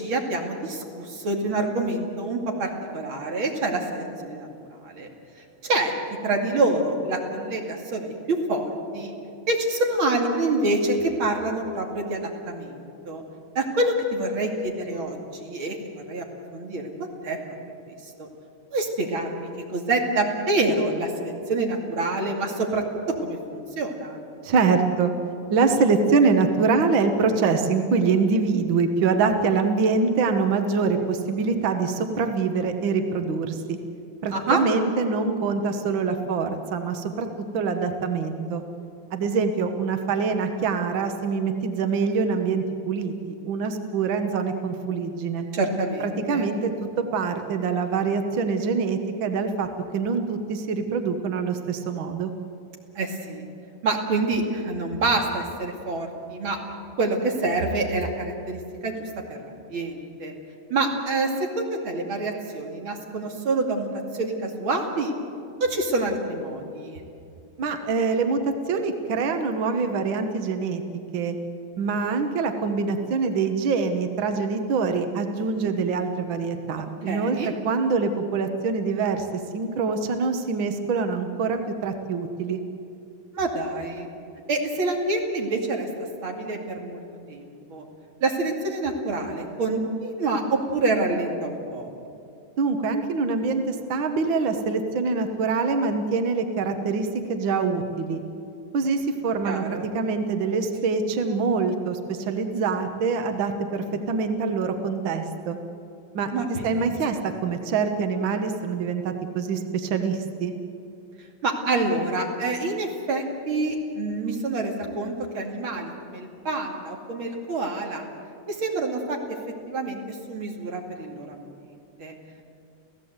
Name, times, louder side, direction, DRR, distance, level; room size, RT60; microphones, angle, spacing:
voice 1, 0.0-4.5 4.8-5.1 5.6-5.9 6.2-9.1 9.5-13.2 13.5-16.2 16.5-17.4 17.9-18.0 18.2-18.3 18.7-22.8 23.2-24.2 34.3-34.6 45.5-46.5 53.0-53.4 53.8-56.6 57.0-58.9 59.3-59.4 59.7-60.3 60.7-61.3 61.6-63.9 64.1-65.2 65.6-67.0 77.1-77.5 83.3-84.1 84.5-85.9 86.2-87.0 87.3-87.8 88.2-91.9 99.4-99.9 106.3-106.8 111.4-118.0 118.5-119.2 119.7-121.4 122.0-122.1, right 2 dB, 40° right, 1 dB, 2.9 m, -27 dB
voice 2, 24.4-25.1 25.5-33.8 34.2-37.3 37.5-38.6 39.1-43.1 43.4-45.4 46.3-52.3 67.6-70.8 71.1-71.3 71.8-82.6 92.6-98.2 98.7-105.6 106.1-106.3 106.6-110.5, right 4 dB, 75° right, 6 dB, 1.1 m, -24 dB
29.5 x 16.0 x 8.0 m, 2.6 s
omnidirectional pair, 3.9 m